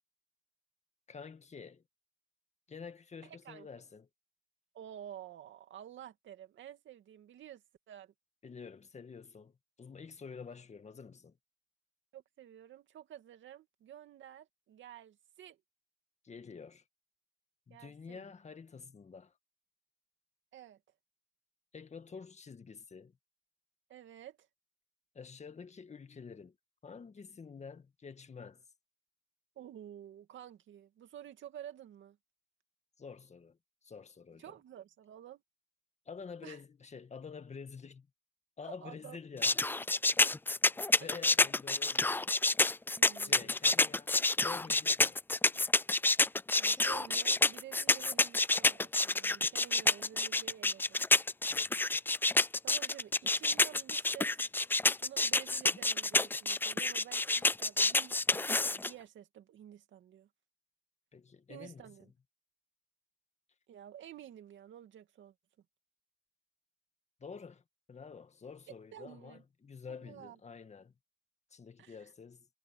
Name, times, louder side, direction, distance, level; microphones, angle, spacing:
voice 1, 1.1-1.8 2.7-4.1 8.4-11.4 16.2-16.8 17.7-19.4 21.7-23.2 25.1-26.6 26.8-28.7 33.0-34.5 36.1-38.1 38.6-39.6 41.0-42.3 43.2-44.2 44.4-45.2 51.5-51.8 61.1-61.9 67.2-70.9 71.5-72.5, left 5 dB, 35° left, 1.8 m, -49 dB
voice 2, 3.2-3.7 4.7-7.6 7.9-8.1 12.1-15.6 17.7-18.2 20.5-20.8 23.9-24.5 29.6-32.2 34.4-35.4 36.4-36.6 38.6-39.2 41.0-41.2 43.0-43.6 46.6-51.0 52.6-54.5 55.0-60.3 61.5-62.1 63.7-65.3 68.7-69.4 69.9-70.4 71.8-71.9, right 11 dB, 70° right, 2.4 m, -51 dB
sound 1, 39.4-58.9, left 2 dB, 10° left, 0.4 m, -28 dB
cardioid pair, 90°, 20 cm